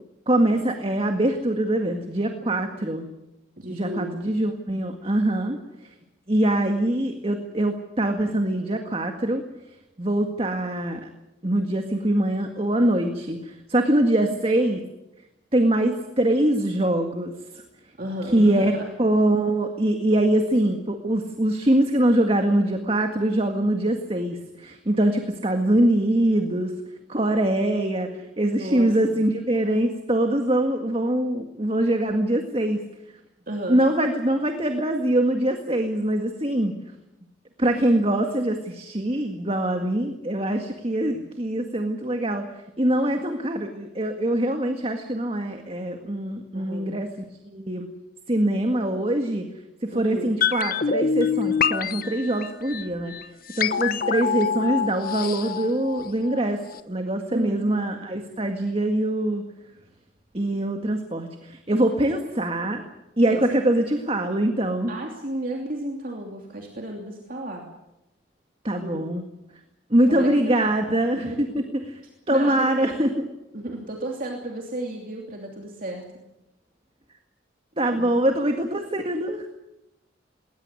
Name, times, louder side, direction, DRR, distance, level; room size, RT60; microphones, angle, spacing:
voice 1, 0.3-3.1 3.7-5.6 6.3-9.4 10.0-11.1 11.4-14.8 15.5-17.6 18.2-18.7 19.0-26.7 27.1-32.8 33.7-36.7 37.6-42.5 42.8-47.1 47.4-47.9 48.3-49.5 49.8-53.1 53.6-56.6 56.9-59.5 60.3-62.8 63.2-64.9 68.6-69.2 69.9-72.0 72.3-73.3 77.8-79.5, right 1 dB, 30° right, 5 dB, 1.8 m, -23 dB
voice 2, 3.6-4.2 18.0-18.9 28.5-29.2 33.5-33.8 41.1-41.2 46.5-46.9 49.9-50.4 57.3-57.7 63.3-63.6 64.9-67.7 68.8-69.0 70.1-70.7 71.2-71.6 72.3-73.0 73.5-76.0 77.9-78.1, right 1 dB, 45° right, 1 dB, 2.9 m, -33 dB
sound 1, 50.4-56.4 56.7-56.8, left 6 dB, 50° left, 1.0 m, -26 dB
20.5 x 19.0 x 9.7 m, 0.93 s
head